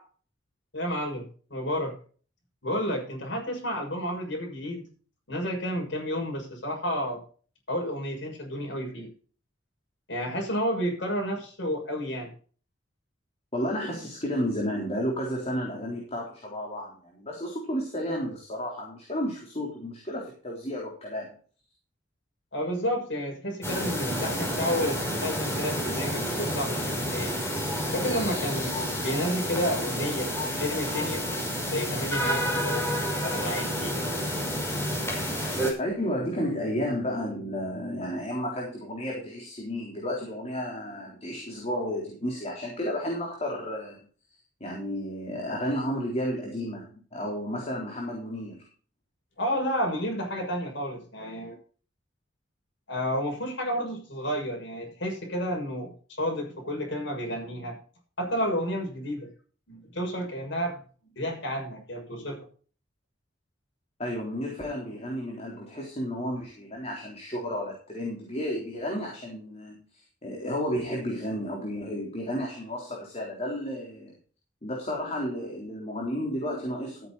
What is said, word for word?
إيه يا معلم مبارك، بقول لك انت حابب تسمع البوم عمرو دياب الجديد؟ نزل كده من كام يوم بس صراحه. اول اغنيتين شدوني قوي فيه. يعني حاسس ان هو بيكرر نفسه قوي يعني. والله انا حاسس كده من زمان بقاله كذا سنه الاغاني بتاعته شبه بعض يعني، بس صوته لسه جامد الصراحه. المشكله مش في صوته، المشكله في التوزيع والكلام. اه بالظبط، يعني تحس كده ان اللحن بتاعه بيتخزن كده في دماغك وبيطلع بنفس الطريقه. فاكر لما كان بينزل كده اغنيه حلم الدنيا زي تملي معاك مثلا عايش فيها. ايوه دي كانت ايام بقى ال- يعني ايام ما كانت الاغنيه بتعيش سنين، دلوقتي الاغنيه بتعيش اسبوع وتتنسي. عشان كده بحن اكتر يعني اغاني عمرو دياب القديمه، او مثلا محمد منير. اه لا، منير ده حاجه تانية خالص يعني. آه وما فيهوش حاجة برضه بتتغير، يعني تحس كده إنه صادق في كل كلمة بيغنيها. حتى لو الأغنية مش جديدة بتوصل كأنها بتحكي عنك كده، بتوصفك. ايوه منير فعلا بيغني من قلبه، تحس ان هو مش بيغني عشان الشهرة ولا الترند، بي- بيغني عشان آه، هو بيحب يغني، او بي- بيغني عشان يوصل رسالة. ده اللي ده بصراحة اللي اللي المغنيين دلوقتي ناقصهم.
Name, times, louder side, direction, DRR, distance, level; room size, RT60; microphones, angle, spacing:
voice 1, 0.7-1.9 2.6-4.9 5.3-7.2 7.7-9.1 10.1-12.3 22.5-27.4 27.9-30.3 30.6-31.3 31.7-32.9 33.3-34.0 49.4-51.6 52.9-57.8 58.2-59.3 59.7-60.8 61.2-62.4, equal, 70° left, 1 dB, 6.6 m, -31 dB
voice 2, 13.5-21.4 33.2-33.3 35.8-44.1 44.6-48.7 64.0-74.2 74.6-77.1, equal, 35° left, -1 dB, 3.8 m, -32 dB
sound 1, 23.6-35.7, equal, 15° left, 5.3 m, -29 dB
14.0 x 9.2 x 4.2 m, 0.41 s
head